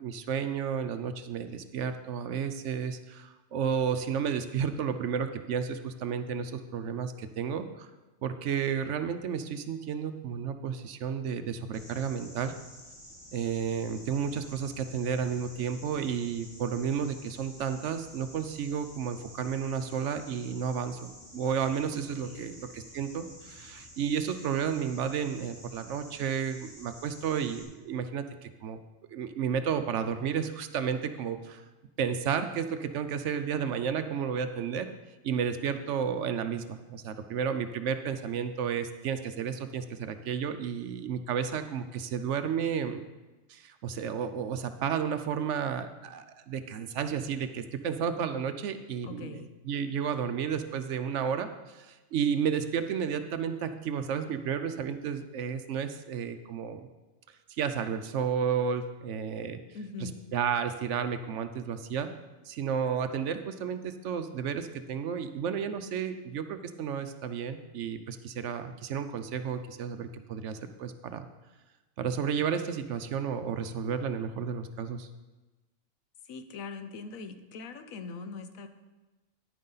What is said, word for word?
mi sueño, en las noches me despierto a veces, o si no me despierto, lo primero que pienso es justamente en esos problemas que tengo, porque realmente me estoy sintiendo como en una posición de de sobrecarga mental. Eh, tengo muchas cosas que atender al mismo tiempo y por lo mismo de que son tantas, no consigo como enfocarme en una sola y no avanzo, o al menos eso es lo que lo que siento. Y esos problemas me invaden, eh, por la noche, me acuesto y imagínate que como mi mi método para dormir es justamente como pensar qué es lo que tengo que hacer el día de mañana, cómo lo voy a atender, y me despierto en la misma. O sea, lo primero, mi primer pensamiento es: "Tienes que hacer esto, tienes que hacer aquello", y mi cabeza como que se duerme o se o o o se apaga de una forma, ah, de cansancio, así de que estoy pensando toda la noche y Okey. me lle llego a dormir después de una hora y me despierto inmediatamente activo, ¿sabes? Mi primer pensamiento es es no es, eh, como si ya salió el sol, eh, Ujú. respirar, estirarme como antes lo hacía, sino atender justamente estos deberes que tengo y, bueno, ya no sé, yo creo que esto no está bien y, pues, quisiera quisiera un consejo, quisiera saber qué podría hacer, pues, para para sobrellevar esta situación o o resolverla en el mejor de los casos. Sí, claro, entiendo y claro que no, no está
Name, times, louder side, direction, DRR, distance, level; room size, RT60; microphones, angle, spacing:
voice 1, 0.0-7.9 8.2-12.5 13.3-28.8 29.1-31.6 32.0-34.9 35.2-43.0 43.5-56.9 57.5-59.6 60.0-62.1 62.5-71.3 72.0-75.1, right 7 dB, 65° right, 9 dB, 0.9 m, -32 dB
sound 1, 11.7-27.6, equal, 30° left, 2.1 m, -50 dB
voice 2, 49.0-49.5 59.7-60.1 76.2-78.7, left 4 dB, 75° left, 9 dB, 1.2 m, -42 dB
10.5 x 9.4 x 3.9 m, 1.1 s
omnidirectional pair, 1.4 m